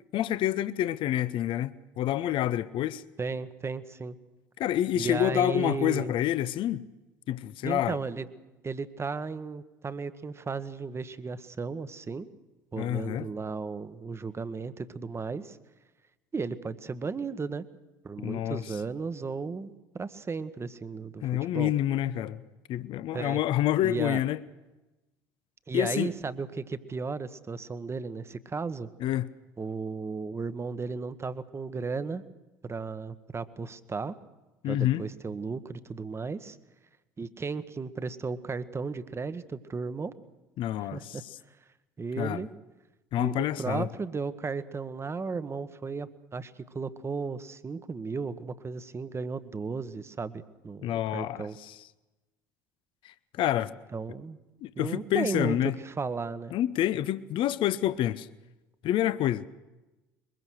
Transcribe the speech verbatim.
Com certeza deve ter na internet ainda, né? Vou dar uma olhada depois. Tem, tem sim. Cara, e, e E chegou a dar alguma coisa pra aí. ele, assim? Tipo, sei Então, lá. ele, ele tá em, tá meio que em fase de investigação, assim, rolando Aham. lá o, o julgamento e tudo mais. E ele pode ser banido, né? Por muitos Nossa. anos ou para sempre, assim, do, do É o mínimo, futebol. né, cara? Que é uma, é uma, É. é uma E, vergonha, a, né? E e aí, assim. sabe o que que piora a situação dele nesse caso? É, O, o irmão dele não tava com grana para para apostar, para depois ter uhum. o lucro e tudo mais. E quem que emprestou o cartão de crédito pro irmão? Nossa. Ele. Cara, é uma Ele próprio palhaçada. deu o cartão lá, o irmão foi, a- acho que colocou cinco mil, alguma coisa assim, ganhou doze, sabe, no, no cartão. Nossa. Cara, Então, eu não fico tem pensando, muito o que né? falar, né? Não tem. Eu fico, duas coisas que eu penso. Primeira coisa.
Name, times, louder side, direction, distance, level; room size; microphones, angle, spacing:
voice 1, 0.1-3.0 4.6-6.9 7.3-8.0 12.8-13.3 18.2-18.6 21.2-22.4 22.7-24.4 25.7-26.1 29.0-29.3 34.6-35.0 40.6-41.2 42.2-42.4 43.1-43.9 50.8-51.8 53.0-53.7 54.6-55.7 56.5-58.3 58.8-59.5, left 12 dB, 50° left, 0.7 m, -28 dB
voice 2, 3.2-4.2 4.9-6.1 7.6-8.3 8.6-12.3 12.7-15.6 16.3-17.6 18.0-21.7 23.1-23.4 23.8-24.2 25.7-28.9 29.6-32.2 32.6-34.1 34.6-36.6 37.2-40.1 40.8-41.2 42.0-42.5 43.2-51.6 53.9-54.4 54.7-56.5, right 4 dB, 25° right, 1.2 m, -35 dB
22.5 x 21.5 x 6.4 m
figure-of-eight pair, 65°, 11 cm